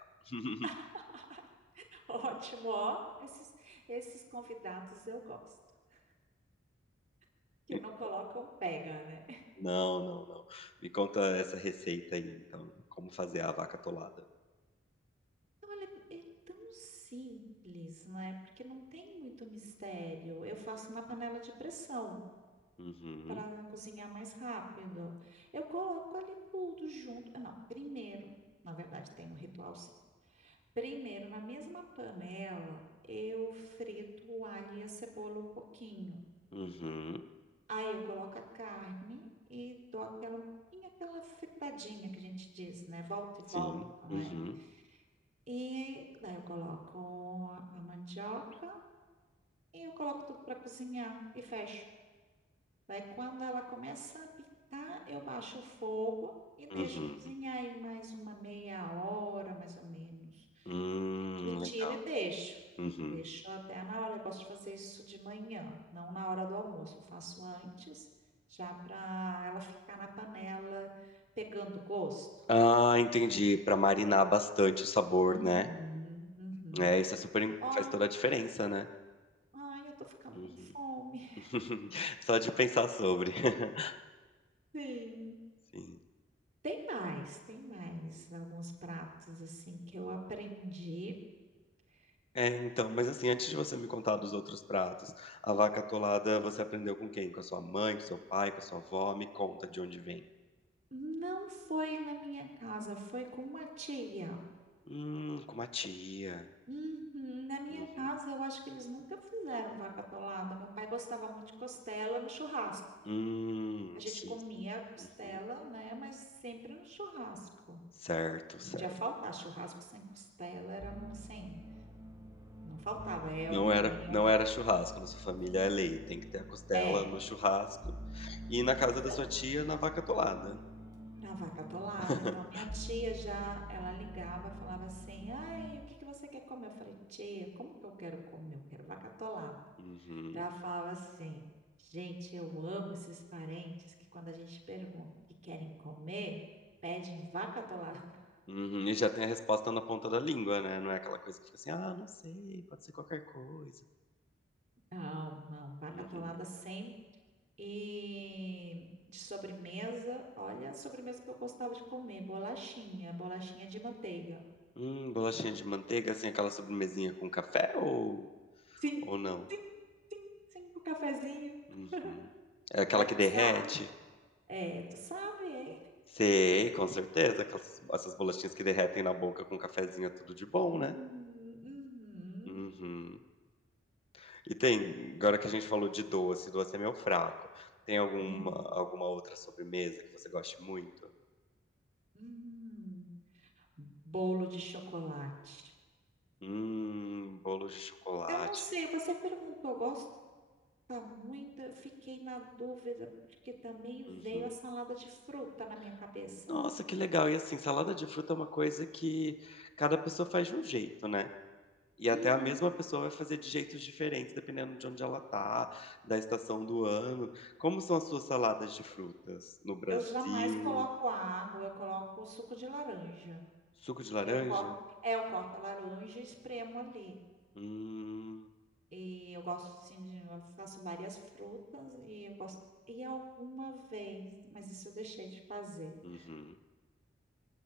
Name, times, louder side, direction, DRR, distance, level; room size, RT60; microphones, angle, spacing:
voice 1, 0.0-0.7 9.6-12.7 13.0-14.1 22.8-23.4 36.5-37.2 43.5-43.8 44.1-44.6 56.7-57.2 60.7-62.0 62.8-63.2 72.5-75.7 76.7-78.9 80.3-80.7 81.5-84.0 85.7-86.0 92.3-100.3 104.9-106.5 107.7-107.8 113.1-114.3 115.2-115.4 118.0-118.9 123.5-130.6 132.0-132.7 139.8-140.4 148.5-151.4 151.7-152.6 152.9-153.7 155.9-156.2 164.8-168.3 168.7-168.8 169.1-169.5 171.7-172.2 172.7-173.9 176.1-181.0 182.5-183.2 184.1-190.9 196.4-198.6 204.1-204.5 206.5-211.3 212.0-220.0 220.3-220.8 223.8-224.7 227.5-228.5 236.0-236.6, left 2 dB, 30° left, 9 dB, 1.3 m, -34 dB
voice 2, 0.6-1.4 1.8-5.4 5.9-6.0 7.7-9.4 15.6-22.2 23.3-28.4 28.6-29.9 30.4-32.8 33.1-35.5 35.7-36.2 37.7-40.4 40.7-43.7 44.0-44.4 44.7-44.8 45.5-48.8 49.7-51.8 52.9-54.3 54.7-60.8 61.4-62.6 63.0-68.1 68.5-72.3 75.2-77.0 77.6-78.0 79.5-81.5 84.7-85.4 86.6-91.1 100.9-104.4 106.7-112.8 113.9-117.8 118.7-121.6 122.6-124.2 126.7-127.1 129.1-129.2 131.2-139.6 140.1-141.4 141.8-145.1 145.4-146.4 146.8-148.2 154.9-156.9 157.6-164.4 168.8-169.1 169.5-169.6 170.1-171.6 171.9-172.1 172.9-173.1 173.3-173.7 174.5-175.8 180.6-182.6 188.2-188.5 192.1-193.1 193.6-195.6 198.3-200.1 200.9-203.1 203.4-206.6 212.1-212.7 219.9-223.4 224.2-224.7 225.0-227.1 228.9-232.6 232.9-236.3, right 1 dB, 40° right, 2 dB, 3.7 m, -42 dB
sound 1, 120.8-135.8, equal, 20° right, 2.4 m, -47 dB
24.0 x 23.5 x 9.1 m, 1.4 s
head